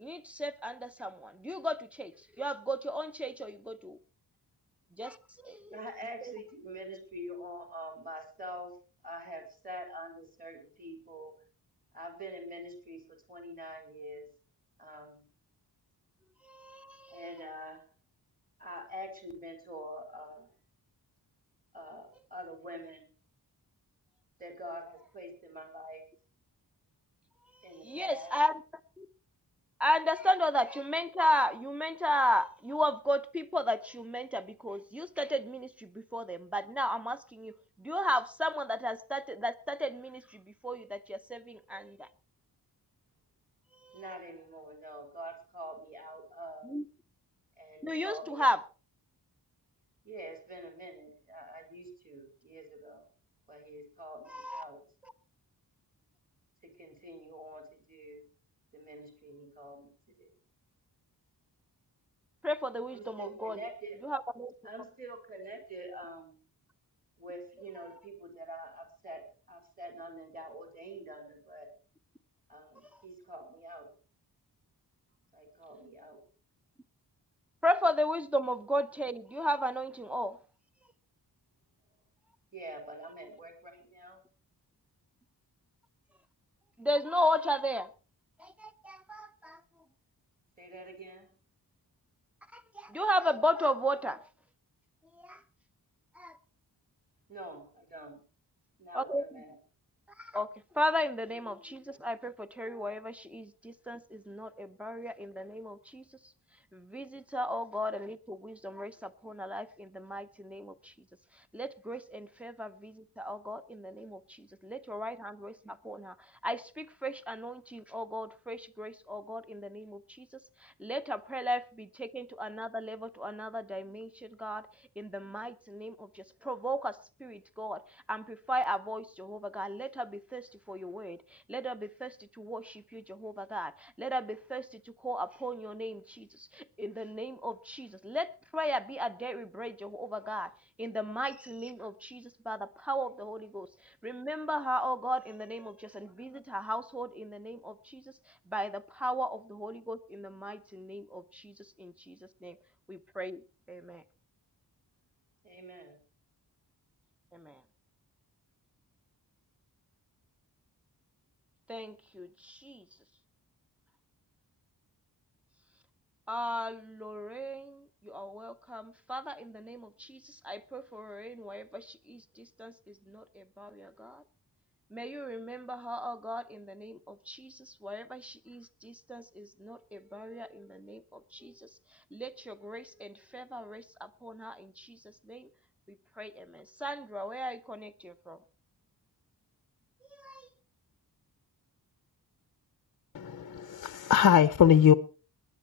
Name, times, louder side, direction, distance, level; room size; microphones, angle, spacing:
voice 1, 0.0-4.0 5.0-5.8 6.2-6.3 16.4-17.3 27.7-28.5 29.0-29.1 29.8-37.5 37.8-42.1 43.8-44.0 46.6-46.8 47.8-48.6 54.3-54.6 62.4-63.6 64.0-64.5 77.6-80.4 86.8-87.9 88.4-89.6 92.5-94.2 95.2-95.4 96.1-96.4 98.9-99.4 100.2-100.5 100.7-106.0 106.7-110.9 111.5-116.2 116.4-120.3 120.6-124.7 125.0-140.5 140.8-148.1 148.5-152.6 152.9-153.4 153.7-154.0 157.3-157.6 161.7-162.8 166.3-174.2 174.9-181.7 182.1-185.5 186.2-188.4 190.1-190.5, equal, 5° right, 0.8 m, -35 dB
voice 2, 5.7-8.8 9.0-11.4 11.9-14.3 14.8-15.2 17.1-17.8 18.6-20.5 21.7-23.1 24.4-26.0 27.6-28.4 43.9-46.7 47.6-48.5 50.0-53.0 53.5-54.8 56.6-58.2 58.7-60.3 62.9-64.0 64.6-66.4 67.2-71.7 72.5-73.9 75.3-76.2 82.5-84.2 90.6-91.3 97.3-98.2 98.8-99.6 155.4-156.0, right 1 dB, 20° right, 4.4 m, -46 dB
voice 3, 193.1-194.9, left 9 dB, 50° left, 0.6 m, -21 dB
19.5 x 10.5 x 4.6 m
wide cardioid pair, 175°, 40 cm